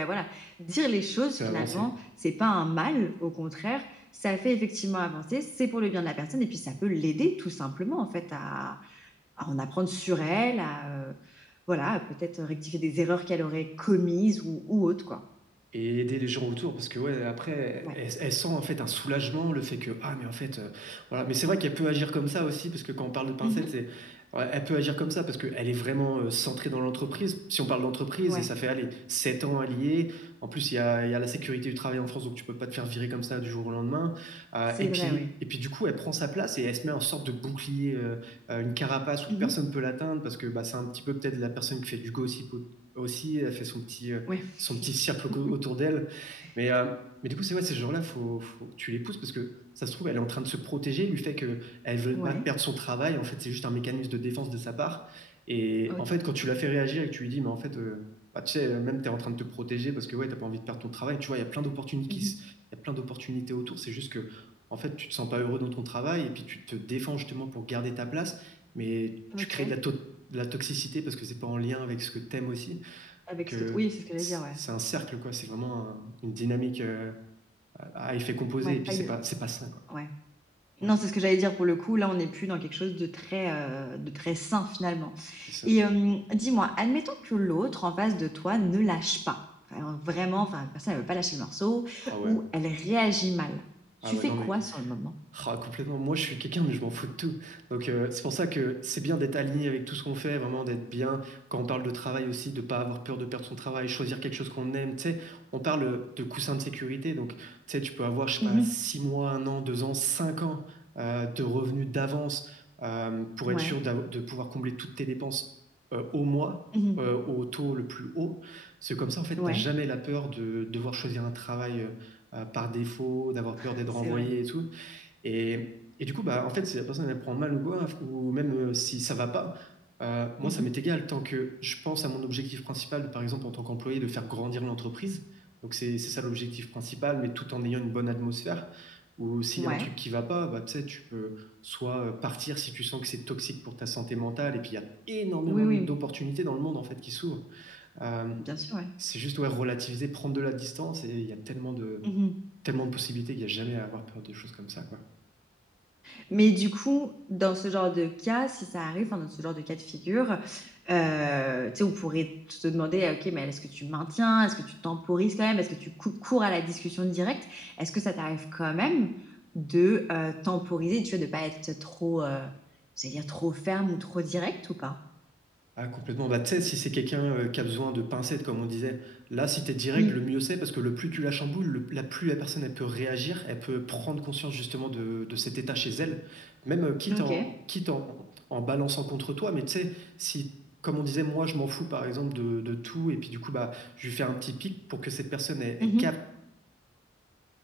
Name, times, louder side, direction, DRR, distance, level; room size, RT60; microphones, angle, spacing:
voice 1, 0.0-1.9 2.2-9.1 9.4-15.2 17.8-17.9 23.4-23.7 28.3-28.5 34.7-35.3 39.3-39.5 44.3-44.9 45.5-45.6 46.4-46.6 52.1-52.5 55.9-56.0 62.1-62.3 69.3-69.7 73.3-74.6 78.6-79.1 79.9-80.1 80.8-89.4 89.7-93.6 94.0-95.1 108.4-108.7 113.4-113.8 116.7-117.0 119.4-119.6 123.6-123.7 124.0-124.3 130.4-130.7 139.6-139.9 145.5-145.9 148.4-148.9 152.0-152.4 156.0-172.5 173.0-175.0 179.9-180.2 187.1-187.5 195.8-196.1, equal, 5° right, 3 dB, 0.4 m, -29 dB
voice 2, 1.4-1.9 15.7-35.2 35.5-42.6 42.9-46.9 47.2-49.5 49.8-58.0 58.3-62.5 62.8-64.4 64.7-70.0 70.3-73.2 73.5-73.8 74.2-77.2 77.8-79.7 80.8-80.9 85.4-85.7 92.0-92.4 94.0-94.5 95.3-115.5 115.9-116.6 117.0-125.7 126.0-129.7 130.0-135.2 135.6-144.8 145.1-148.4 149.0-152.0 152.6-155.0 175.8-188.2 188.5-190.5 190.8-196.2, right 2 dB, 45° right, 8 dB, 0.8 m, -32 dB
8.8 x 5.4 x 7.5 m, 0.79 s
head